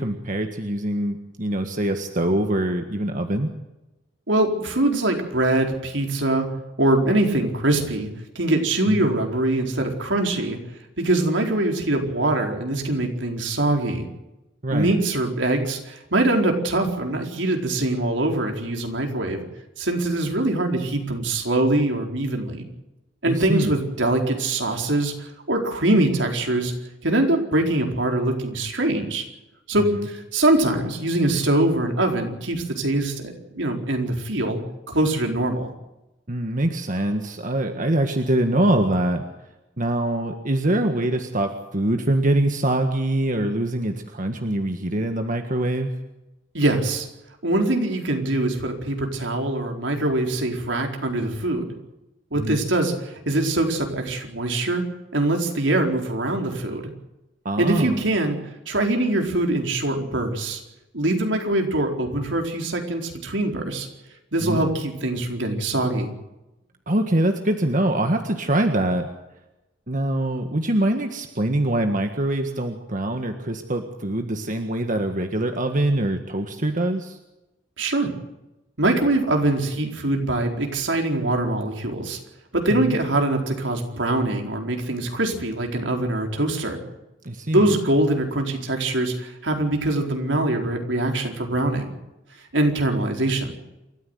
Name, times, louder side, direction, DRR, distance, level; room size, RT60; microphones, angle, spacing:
voice 1, 0.0-3.5 8.9-9.1 14.6-14.9 23.3-23.7 29.9-30.1 36.3-39.2 39.8-45.9 52.4-52.6 57.5-58.0 64.4-64.6 66.9-69.1 69.9-77.2 82.7-82.9 87.2-87.7, right 1 dB, 45° right, 5 dB, 1.7 m, -24 dB
voice 2, 4.3-6.5 6.8-8.1 8.3-10.6 11.0-14.1 14.7-19.4 19.8-22.7 23.2-26.7 27.0-29.2 29.7-34.6 34.9-35.7 46.5-47.1 47.4-51.7 52.3-54.8 55.1-56.8 57.6-58.4 58.7-60.6 60.9-63.9 64.3-66.1 77.8-78.1 78.8-82.2 82.5-86.8 87.5-91.9 92.5-93.5, right 1 dB, 80° right, 2 dB, 4.5 m, -23 dB
28.5 x 14.5 x 8.1 m, 0.98 s
head